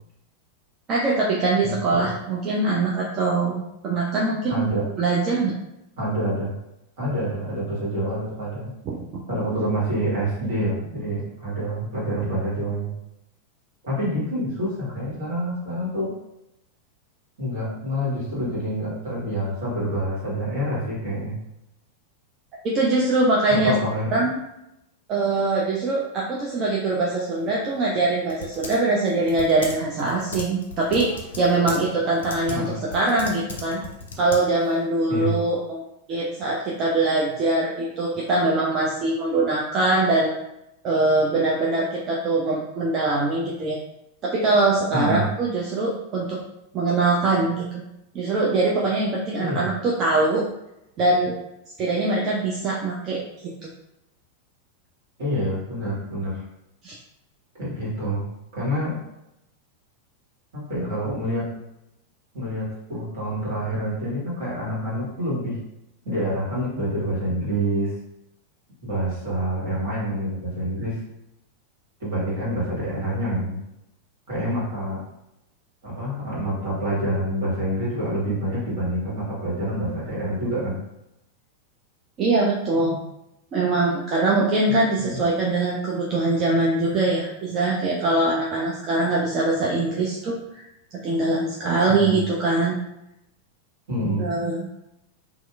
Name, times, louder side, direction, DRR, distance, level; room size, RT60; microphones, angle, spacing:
voice 1, 0.9-4.6 5.0-5.5 8.8-9.2 22.7-23.7 24.1-24.4 25.1-33.8 34.2-35.8 36.1-40.3 40.8-43.8 44.2-46.4 46.7-47.8 48.1-50.4 51.0-51.4 51.8-53.7 56.8-57.0 82.2-83.0 83.5-90.6 91.0-92.8 94.2-94.7, right 2 dB, 30° right, -4 dB, 0.4 m, -23 dB
voice 2, 1.6-2.1 4.5-4.9 6.0-6.5 7.0-8.7 9.3-12.9 13.8-16.1 17.4-21.3 23.5-24.1 32.5-32.7 35.1-35.3 44.9-45.3 49.4-49.7 55.2-56.4 57.6-58.3 58.5-59.0 60.5-61.5 62.3-65.6 66.0-67.9 68.8-71.0 72.0-73.6 74.3-75.0 75.8-80.8 84.7-85.2 91.9-92.2 93.9-94.3, equal, 55° right, -7 dB, 1.4 m, -27 dB
Typing, 27.4-34.8, left 3 dB, 65° left, 0.4 m, -38 dB
2.7 x 2.3 x 2.2 m, 0.87 s
figure-of-eight pair, 90°, 0 cm